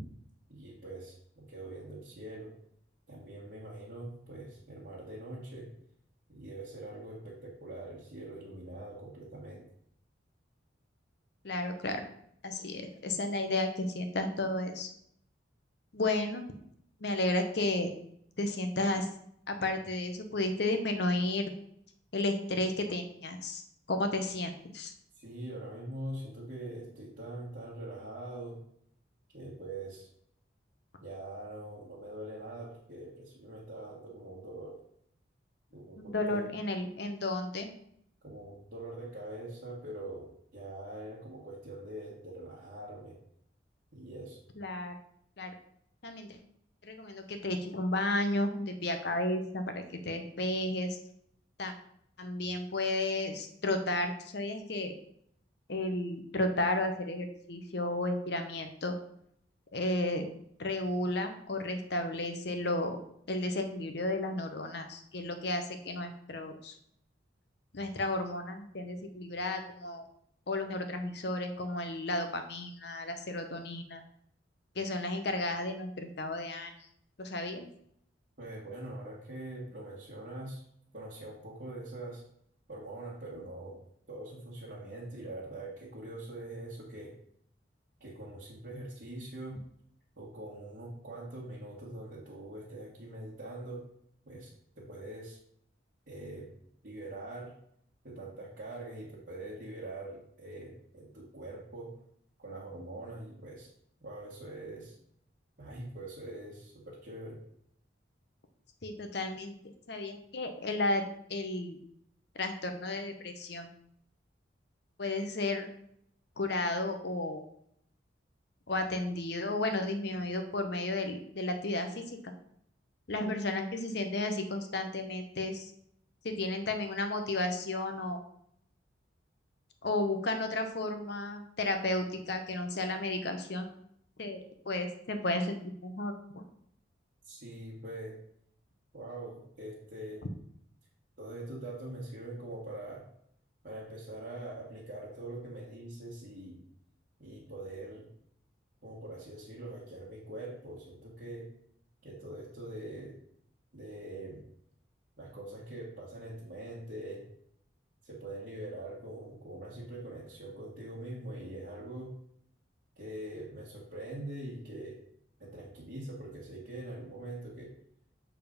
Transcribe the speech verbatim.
y pues me quedo viendo el cielo. También me imagino pues el mar de noche y debe ser algo espectacular, el cielo iluminado completamente. Claro, claro, así es. Esa es la idea, que sientas todo eso. Bueno, me alegra que te sientas así. Aparte de eso, pudiste disminuir el estrés que tenías. ¿Cómo te sientes? Sí, ahora mismo siento que estoy tan, tan relajado que pues ya no, no me duele nada porque al principio me estaba dando como un dolor, un Un poquito dolor de, en el, ¿en dónde? como un dolor de cabeza, pero ya era como cuestión de, de relajarme y eso. Claro, claro. También te recomiendo que te eches un baño de pie a cabeza para que te despejes. Ta- También puedes trotar. ¿Tú sabías que el trotar o hacer ejercicio o estiramiento eh, regula o restablece lo, el desequilibrio de las neuronas, que es lo que hace que nuestros, nuestras hormonas estén desequilibradas, como, o los neurotransmisores como el- la dopamina, la serotonina, que son las encargadas de nuestro estado de ánimo? ¿Lo sabías? Pues bueno, ahora que lo mencionas, conocía un poco de esas hormonas, pero no todo su funcionamiento y la verdad qué curioso es eso que, que con un simple ejercicio o con unos cuantos minutos donde tú estés aquí meditando, pues te puedes eh, liberar de tantas cargas y te puedes liberar eh, en tu cuerpo con las hormonas y pues, wow, eso es mágico, eso es súper chévere. Sí, totalmente. ¿Sabías que el, a- el trastorno de depresión puede ser curado o, o atendido, bueno, disminuido por medio del- de la actividad física? Las personas que se sienten así constantemente, s- si tienen también una motivación o, o buscan otra forma terapéutica que no sea la medicación, se, pues se pueden sentir mejor. Sí, pues, wow, este, todos estos datos me sirven como para, para empezar a aplicar todo lo que me dices y, y poder, como por así decirlo, hackear mi cuerpo. Siento que, que todo esto de, de las cosas que pasan en tu mente se pueden liberar con, con una simple conexión contigo mismo y es algo que me sorprende y que me tranquiliza porque sé que en algún momento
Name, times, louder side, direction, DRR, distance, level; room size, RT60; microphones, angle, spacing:
voice 1, 0.5-2.5 3.1-5.7 6.3-9.7 25.2-28.6 29.3-30.1 31.0-34.8 35.7-36.5 38.2-43.1 43.9-44.4 78.4-80.6 80.9-82.2 82.7-83.8 84.1-87.1 88.0-89.6 90.2-93.8 94.3-94.5 94.8-95.4 96.1-96.5 96.8-97.5 98.0-101.9 102.4-103.7 104.0-104.9 105.6-107.4 137.2-138.1 138.9-140.2 141.2-143.0 143.6-146.6 147.2-148.1 148.8-151.5 152.0-153.2 153.7-154.4 155.2-157.2 158.0-162.1 163.0-165.0 165.4-167.7, right 1 dB, 50° right, -6 dB, 1.7 m, -43 dB
voice 2, 11.4-12.0 12.4-14.9 15.9-16.5 17.0-17.9 18.4-19.1 19.5-21.5 22.1-23.6 23.9-24.9 36.0-37.7 44.6-44.9 45.4-45.5 46.0-46.4 46.8-51.0 51.6-51.7 52.2-54.9 55.7-59.0 59.7-60.3 60.6-63.0 63.3-66.8 67.7-70.0 70.5-74.0 74.7-76.7 77.2-77.6 108.8-109.6 109.9-111.0 111.3-111.8 112.4-113.7 115.0-115.7 116.4-117.5 118.7-122.3 123.1-125.7 126.2-128.2 129.8-133.7 134.2-136.4, left 2 dB, 60° left, 7 dB, 0.8 m, -33 dB
7.0 x 3.7 x 5.3 m, 0.70 s
head